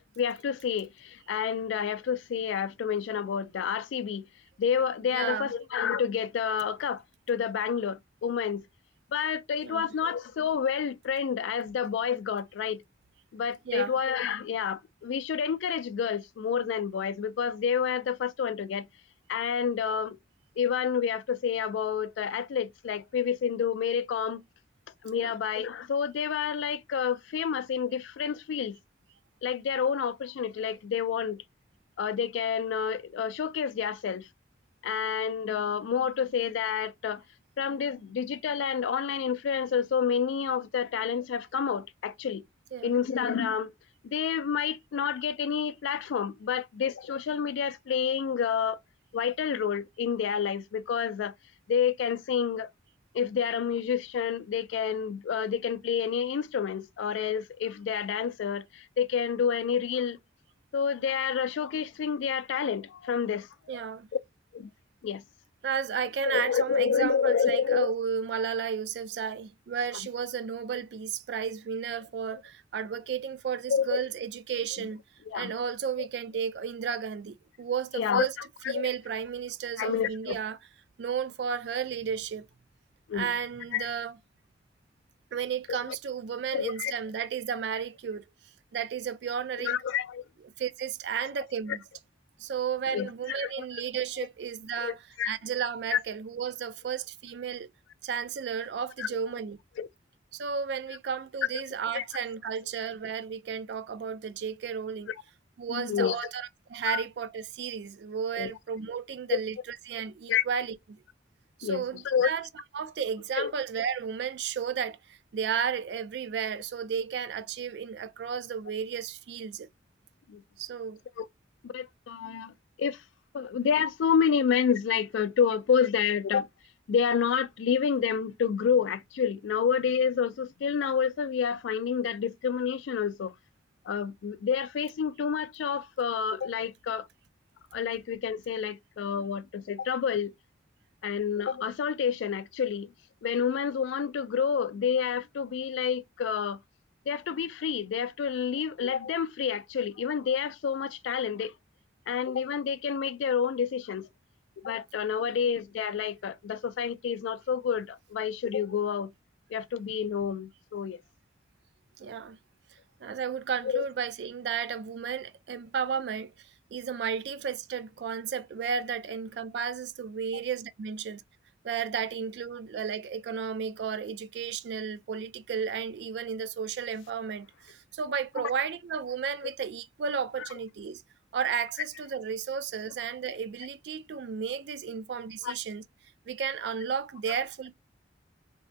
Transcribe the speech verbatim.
we have to say. And I have to say, I have to mention about the R C B. They were they are the Yeah. first one to get the cup to the Bangalore women's, but it was not so well trend as the boys got, right. But it Yeah. was, yeah, we should encourage girls more than boys because they were the first one to get. And um, even we have to say about the athletes like P V Sindhu, Mary Kom, Mirabai. So they were like uh, famous in different fields, like their own opportunity, like they want, uh, they can uh, uh, showcase themselves. And uh, more to say that uh, from this digital and online influencers, so many of the talents have come out actually Yeah. in Instagram. They might not get any platform, but this social media is playing a vital role in their lives because uh, they can sing. If they are a musician, they can uh, they can play any instruments, or else if they are dancer, they can do any real. So they are uh, showcasing their talent from this. Yeah. Yes. As I can add some examples like uh, Malala Yousafzai, where she was a Nobel Peace Prize winner for advocating for this girls' education, Yeah. and also we can take Indira Gandhi, who was the Yeah. first female prime ministers Prime of Minister. India, known for her leadership. Mm. And uh, when it comes to women in STEM, that is the Marie Curie, that is a pioneering physicist and a chemist. So when women in leadership is the Angela Merkel, who was the first female chancellor of the Germany. So when we come to this arts and culture, where we can talk about the J K. Rowling, who was the Yes. author of the Harry Potter series, who were promoting the literacy and equality. Yes. So these are some of the examples where women show that they are everywhere, so they can achieve in across the various fields. So But uh, if uh, there are so many men's like uh, to oppose that, uh, they are not leaving them to grow. Actually, nowadays also still now also we are finding that discrimination also. Uh, they are facing too much of uh, like uh, like we can say like uh, what to say trouble and assaultation actually. When women want to grow, they have to be like uh, they have to be free, they have to leave, let them free actually. Even they have so much talent, they, and even they can make their own decisions. But uh, nowadays they are like uh, the society is not so good, why should you go out, you have to be in home. So yes. yeah. As I would conclude by saying that a woman empowerment is a multifaceted concept where that encompasses the various dimensions, where that include uh, like economic or educational, political, and even in the social empowerment. So by providing a woman with the equal opportunities or access to the resources and the ability to make these informed decisions, we can unlock their full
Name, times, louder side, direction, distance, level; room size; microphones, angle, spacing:
voice 1, 0.2-4.3 4.6-7.0 7.3-8.6 9.1-12.8 13.3-18.9 19.3-20.2 20.6-24.4 25.0-28.8 29.4-31.4 32.0-34.3 34.8-37.2 37.6-42.4 42.8-43.7 44.0-48.8 49.1-51.3 51.7-52.7 53.1-60.2 60.7-63.5 64.5-64.7 65.0-65.2 66.2-67.9 69.9-70.1 72.3-72.4 73.7-74.0 74.7-74.9 75.3-75.6 76.0-76.1 77.9-78.9 79.8-80.4 83.1-83.4 83.7-83.9 85.7-86.0 86.5-86.9 89.6-90.2 91.2-91.4 91.7-91.8 92.9-93.7 94.2-94.3 94.8-95.3 95.9-96.0 99.0-99.3 99.8-99.9 101.5-102.1 102.4-102.5 105.1-105.2 105.7-106.3 106.8-107.0 108.3-108.5 109.3-109.4 110.3-110.4 111.6-112.3 113.3-113.5 120.3-120.4 121.2-121.3 121.6-122.5 122.8-123.0 123.3-126.5 126.9-133.3 133.9-137.1 137.7-140.3 141.0-142.9 143.2-146.6 147.1-151.5 152.1-154.1 154.6-159.1 159.5-161.0 163.6-163.9 178.3-178.5 180.4-180.5 185.4-185.6 187.3-187.4, left 7 dB, 85° left, 0.3 m, -29 dB
voice 2, 5.1-5.5 9.6-9.9 13.7-13.9 25.2-25.3 42.7-43.0 63.7-64.1 65.6-75.0 75.3-78.3 78.7-80.6 81.0-82.5 83.1-84.2 85.3-88.2 88.7-89.8 90.6-91.8 92.4-95.0 95.3-97.7 98.0-99.6 100.3-105.1 105.6-111.0 111.6-112.5 112.7-119.7 120.6-121.0 162.0-162.4 163.0-171.2 171.6-181.0 181.3-185.8 186.3-187.7, right 7 dB, 65° right, 0.3 m, -33 dB
3.3 x 2.1 x 2.6 m
head